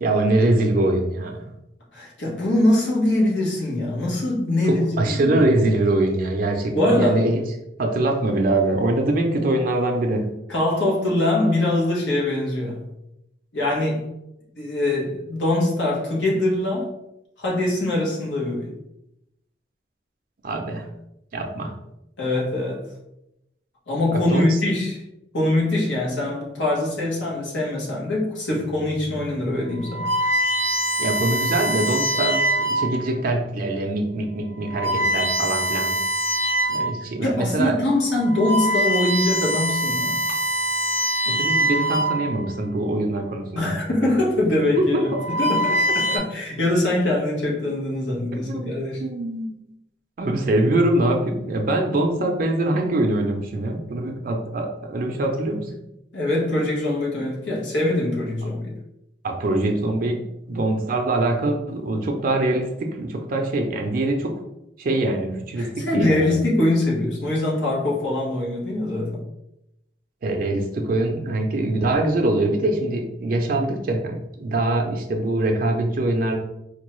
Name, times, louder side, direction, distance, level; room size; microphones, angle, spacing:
voice 1, 0.0-1.5 4.7-7.4 7.8-10.2 20.4-20.9 21.3-21.7 24.1-24.6 31.0-36.0 36.7-37.8 41.3-43.7 44.8-45.0 48.5-49.5 50.2-55.8 59.2-60.2 60.5-64.4 64.8-66.3 70.2-76.4, right 2 dB, 50° right, 0.4 m, -23 dB
voice 2, 1.9-5.4 6.7-7.2 10.5-12.8 13.5-14.1 14.5-16.9 17.4-18.7 22.2-22.8 23.9-25.0 25.3-30.1 37.2-40.2 43.5-45.1 45.4-49.0 56.1-58.8 65.6-69.2, left 1 dB, 90° left, 1.0 m, -23 dB
sound 1, 28.8-29.1 29.7-33.1 33.8-34.0 34.5-37.0 37.5-37.6 38.1-42.6 43.6-44.0 44.8-46.2, right 1 dB, 35° left, 0.9 m, -24 dB
4.4 x 2.2 x 3.0 m
head